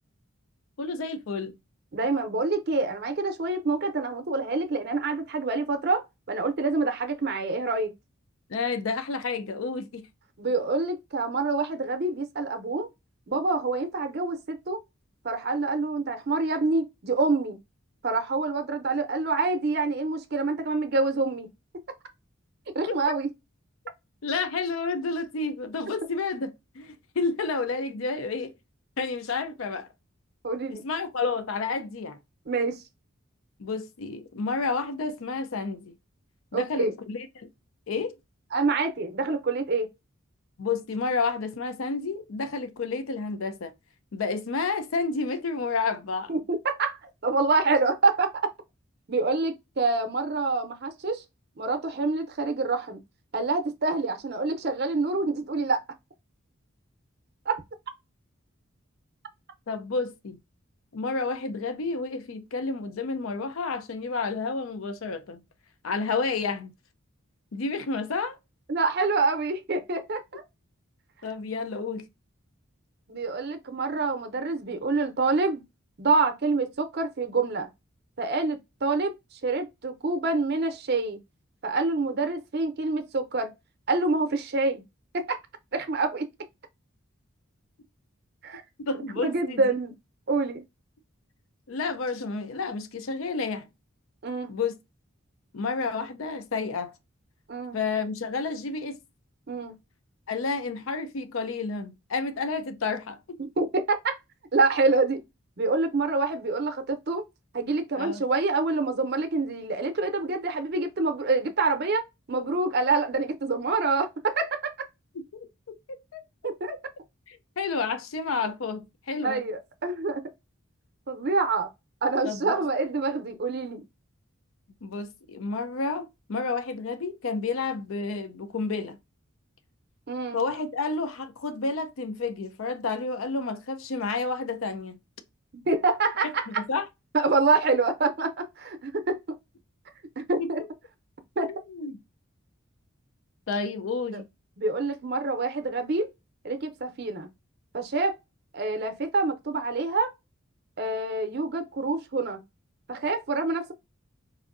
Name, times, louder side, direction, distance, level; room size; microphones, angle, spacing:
voice 1, 0.8-1.5 8.5-10.1 22.9-23.2 24.2-28.5 29.0-29.9 30.7-32.2 33.6-35.9 36.5-37.5 37.9-38.2 40.6-43.7 44.1-46.3 59.7-60.4 60.9-65.4 65.8-66.7 67.5-68.4 71.2-72.1 88.9-89.6 91.7-93.7 94.5-94.7 95.5-96.9 97.7-99.0 100.3-103.4 107.9-108.2 115.3-116.2 117.3-119.4 122.2-122.6 124.8-129.0 130.3-135.0 136.5-136.9 140.4-140.5 141.5-141.9 143.5-144.2, left 4 dB, 75° left, 0.5 m, -30 dB
voice 2, 1.9-7.9 10.4-12.9 13.3-14.8 15.2-17.6 18.0-21.5 22.7-23.3 30.4-30.9 32.5-32.8 36.5-36.9 38.5-39.9 46.3-48.5 49.1-51.2 51.6-53.0 53.3-55.8 57.5-57.6 68.7-70.4 73.1-75.6 76.0-77.7 78.2-79.1 79.4-81.2 81.6-83.5 83.9-84.8 85.1-85.4 85.7-86.3 88.4-88.6 89.2-89.9 90.3-90.6 94.2-94.5 97.5-97.8 99.5-99.8 103.4-104.2 104.5-105.2 105.6-107.2 107.5-112.0 112.3-114.7 116.4-116.8 119.2-120.2 121.1-121.7 122.0-123.8 130.1-130.4 135.5-136.6 137.1-139.2 140.2-140.6 141.4-141.5 144.1-144.2 144.6-146.1 146.4-147.3 147.7-148.2 148.5-150.1 150.8-152.4 152.9-153.7, right 3 dB, 50° right, 0.6 m, -26 dB
4.1 x 2.6 x 2.4 m
head